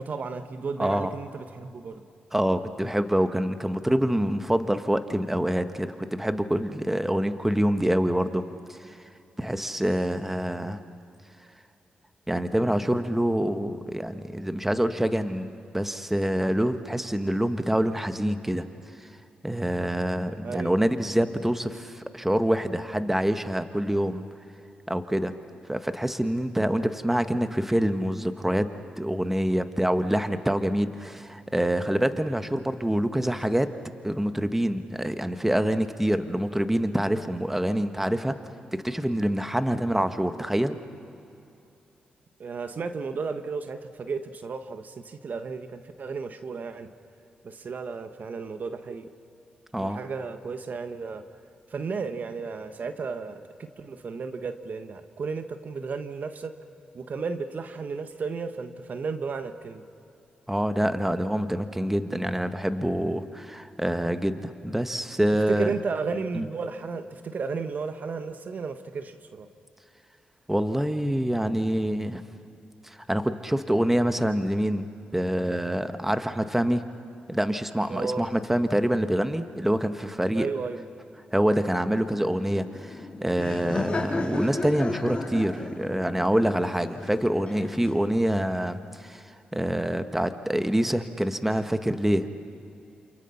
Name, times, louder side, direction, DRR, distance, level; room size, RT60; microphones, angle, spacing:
voice 1, 0.0-2.0 20.4-20.8 42.4-46.9 47.4-49.1 49.8-51.3 51.7-56.6 56.9-59.8 65.5-69.5 77.9-78.3 80.3-80.8, right 4 dB, 55° right, 9 dB, 1.5 m, -33 dB
voice 2, 0.8-1.1 2.3-8.4 8.7-9.0 9.4-10.8 12.3-18.7 19.0-19.1 19.4-24.2 24.9-25.3 25.7-28.7 29.0-33.7 34.0-38.3 38.7-40.8 49.7-50.0 60.5-65.7 66.4-66.5 70.5-72.2 72.8-74.9 75.1-76.8 77.3-80.5 81.3-92.3, equal, 10° right, 9 dB, 1.5 m, -26 dB
Laughter, 81.9-88.2, left 2 dB, 35° left, 4.3 m, -34 dB
28.5 x 28.0 x 5.9 m, 2.7 s
supercardioid pair, 50°, 3 cm